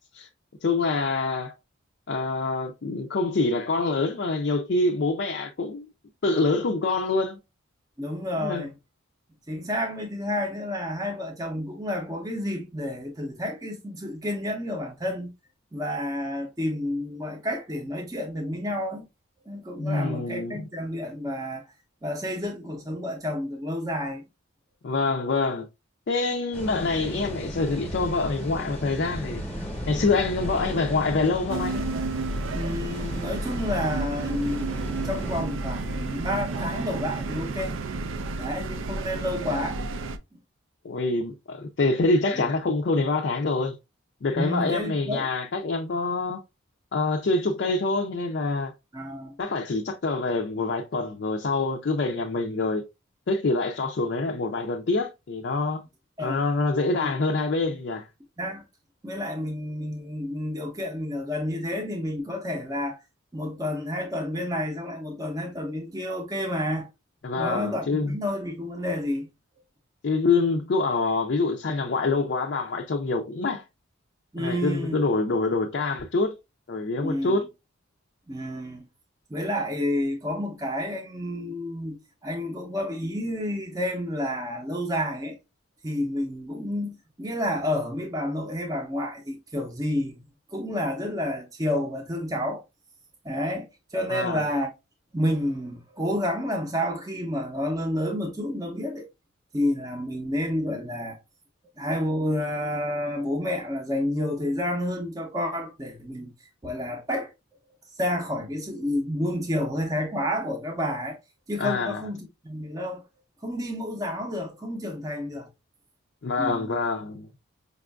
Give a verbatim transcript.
Nói chung là, ờ, không chỉ là con lớn mà nhiều khi bố mẹ cũng tự lớn cùng con luôn. Đúng rồi, chính xác. Với thứ hai nữa là hai vợ chồng cũng là có cái dịp để thử thách cái sự kiên nhẫn của bản thân, và tìm mọi cách để nói chuyện được với nhau ấy. Nó cũng là một cái cách Ừm. rèn luyện và và xây dựng cuộc sống vợ chồng được lâu dài. Vâng, vâng. Thế đợt này em lại chuẩn bị cho vợ mình ngoại một thời gian này. Ngày xưa anh vợ anh về ngoại về lâu không anh? Ừm, nói chung là trong vòng khoảng ba tháng đổ lại thì ok. Đấy, chứ không nên lâu quá. Ôi, ờ, thế thế thì chắc chắn là không không đến ba tháng rồi. Được cái vợ Ừm, em thế thì nhà cách em có, ờ, chưa chục cây thôi, cho nên là À. chắc là chỉ chắc là về một vài tuần rồi sau cứ về nhà mình rồi thích thì lại cho xuống đấy lại một vài tuần tiếp thì nó nó Ờ. nó nó dễ dàng hơn hai bên nhỉ? Xác. Với lại mình mình điều kiện mình ở gần như thế thì mình có thể là một tuần, hai tuần bên này xong lại một tuần, hai tuần bên kia ok mà. Nó Vâng, đoạn chứ ngắn thôi thì không vấn đề gì. chứ cứ cứ ở ví dụ sang nhà ngoại lâu quá bà ngoại trông nhiều cũng mệt. Này cứ cứ Ừm. đổi đổi đổi ca một chút, đổi vía một Ừm. chút. Ừm. Với lại có một cái anh anh cũng góp ý thêm là lâu dài ấy, thì mình cũng nghĩa là ở với bà nội hay bà ngoại thì kiểu gì cũng là rất là chiều và thương cháu. Đấy, cho nên À. là mình cố gắng làm sao khi mà nó lớn lớn một chút nó biết ấy, thì là mình nên, gọi là, hai bố, a, bố mẹ là dành nhiều thời gian hơn cho con để mình, gọi là, tách ra khỏi cái sự nuông chiều hơi thái quá của các bà ấy, chứ không nó không À. trưởng thành được đâu, không đi mẫu giáo được, không trưởng thành được. Vâng, Ừm. vâng.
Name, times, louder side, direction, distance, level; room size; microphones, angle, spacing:
voice 1, 0.6-1.5 2.1-5.8 6.2-7.4 8.4-8.6 19.8-20.6 24.8-25.7 26.1-29.4 29.9-31.8 40.8-43.8 44.2-46.4 46.9-48.7 49.4-52.9 53.3-55.8 56.2-58.1 67.2-68.1 70.0-73.6 74.4-76.3 76.7-77.5 94.1-94.4 111.6-112.0 116.2-117.3, left 3 dB, 50° left, 0.4 m, -26 dB
voice 2, 8.0-8.7 9.5-15.3 15.7-19.1 19.5-21.6 22.0-24.2 32.5-37.8 38.4-39.8 42.3-42.5 44.4-45.3 48.9-49.4 56.2-56.4 57.0-57.1 58.4-58.6 59.0-63.0 63.3-66.9 67.3-69.3 74.3-75.0 77.0-77.4 78.3-78.9 79.3-85.4 85.8-90.2 90.5-92.6 93.2-94.7 95.1-99.1 99.5-101.2 101.8-106.3 106.6-107.3 108.0-111.2 111.5-113.0 113.4-115.5 116.4-116.7, left 1 dB, 15° right, 0.6 m, -30 dB
sound 1, 26.5-35.5, equal, 5° left, 0.9 m, -35 dB
Sitting inside of a Gautrain Bus South Africa, 31.5-40.2, right 3 dB, 65° right, 0.4 m, -31 dB
5.2 x 2.4 x 2.2 m
head